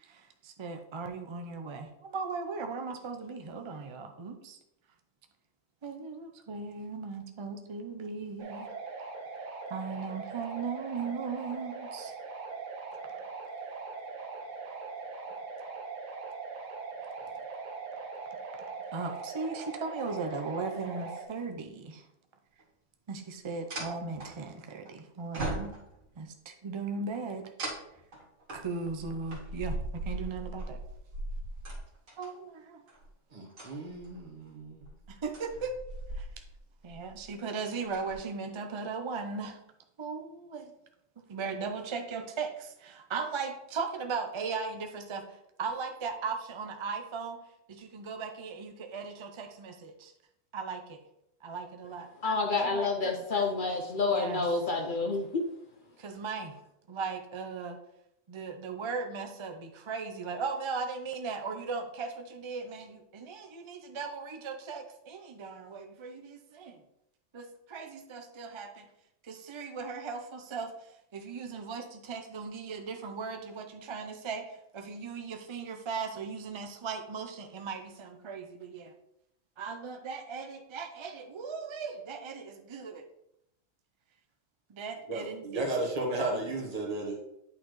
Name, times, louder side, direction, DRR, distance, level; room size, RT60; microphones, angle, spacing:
voice 1, 0.0-4.6 5.8-8.7 9.7-12.1 18.9-22.1 23.1-25.7 26.2-27.5 28.5-30.8 32.2-32.8 35.1-35.7 36.1-36.3 36.8-39.6 40.0-40.7 41.3-47.4 47.7-50.1 50.5-51.0 51.4-52.1 52.6-53.2 54.1-54.4 56.0-56.5 56.9-57.8 58.3-66.8 67.3-68.9 69.2-70.7 71.1-78.9 79.6-83.0 84.7-85.7 86.3-86.4, right 4 dB, 50° right, 5 dB, 0.3 m, -38 dB
sound 1, 8.4-21.2, right 4 dB, 70° right, 1.2 m, -41 dB
sound 2, 22.6-22.7 23.7-24.9 25.3-26.2 27.6-32.3 32.9-33.1 33.4-34.2 34.8-36.6 36.9-37.2 37.7-38.2, right 2 dB, 90° right, 1.9 m, -39 dB
voice 2, 33.3-34.8 85.1-87.2, right 2 dB, 30° right, -1 dB, 1.2 m, -34 dB
voice 3, 52.2-55.5, left 3 dB, 55° left, 3 dB, 0.6 m, -29 dB
8.6 x 4.2 x 3.1 m, 0.81 s
omnidirectional pair, 1.4 m